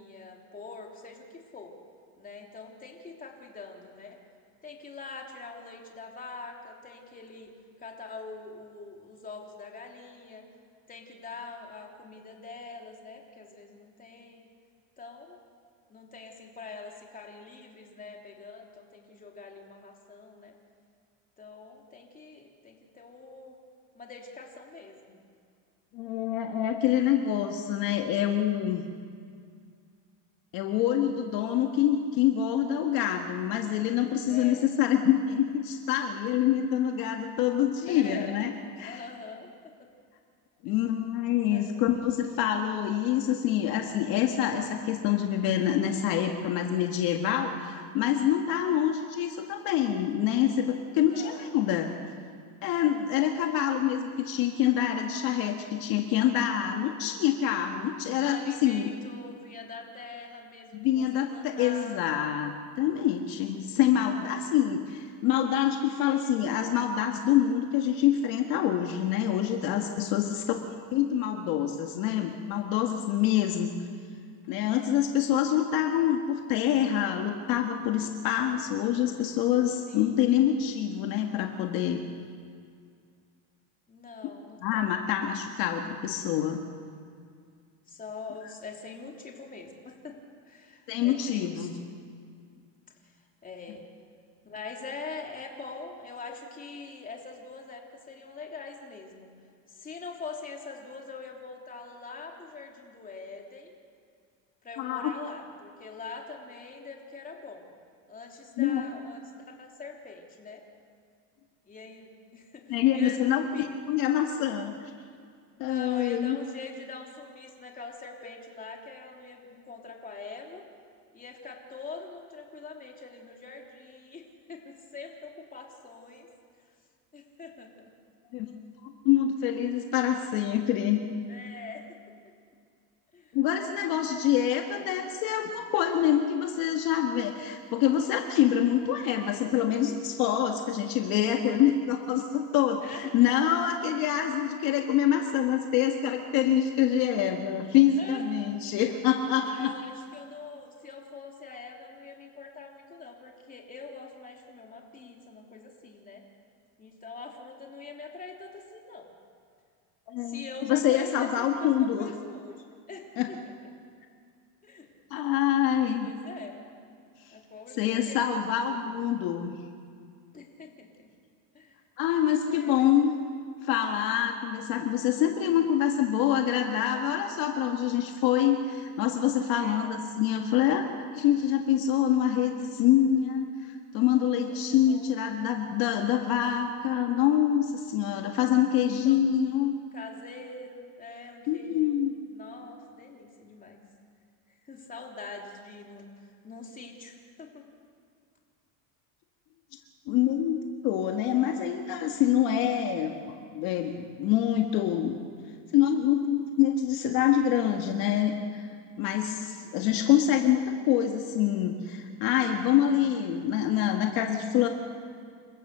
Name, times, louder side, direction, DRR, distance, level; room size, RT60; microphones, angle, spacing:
voice 1, 0.0-1.7 2.2-4.2 4.6-7.5 7.8-10.4 10.9-14.4 15.0-15.4 15.9-20.5 21.4-23.6 23.9-25.2 34.3-34.7 37.9-38.4 38.8-39.9 40.6-40.7 41.4-42.1 51.1-51.5 53.0-53.4 58.2-62.3 64.1-64.5 69.8-70.3 73.2-73.4 79.9-80.2 83.9-85.0 87.9-90.2 90.4-91.9 93.0-93.8 94.4-99.3 99.7-103.7 104.6-107.7 108.1-110.6 111.6-113.6 115.6-120.6 121.1-126.3 126.6-126.7 127.1-127.7 131.3-131.9 133.1-133.4 134.0-134.2 142.8-143.2 148.0-148.2 148.6-148.7 149.4-156.2 156.8-159.1 160.2-163.5 164.6-164.9 165.2-165.4 166.0-166.6 167.3-168.5 169.2-169.3 170.3-171.1 171.5-171.8 172.5-172.9 178.7-179.0 179.5-180.0 184.4-185.3 188.7-189.2 189.9-193.8 194.5-197.6 209.2-209.7, left 4 dB, 20° left, 1 dB, 3.3 m, -44 dB
voice 2, 25.9-28.8 30.5-38.5 38.8-39.0 40.6-51.9 52.6-58.9 60.7-70.6 70.9-73.7 74.5-82.0 84.6-86.6 90.9-91.7 104.8-105.1 108.6-108.8 112.7-114.8 115.6-116.4 128.3-128.5 128.8-131.0 133.3-149.7 160.1-162.1 163.2-163.3 165.1-166.1 167.8-169.6 172.0-173.1 173.6-180.9 181.1-189.7 191.5-192.1 200.1-205.2 205.7-208.7 209.0-214.7, left 10 dB, 60° left, 4 dB, 1.7 m, -26 dB
28.5 x 15.0 x 6.8 m, 2.2 s
supercardioid pair, 130°, 39 cm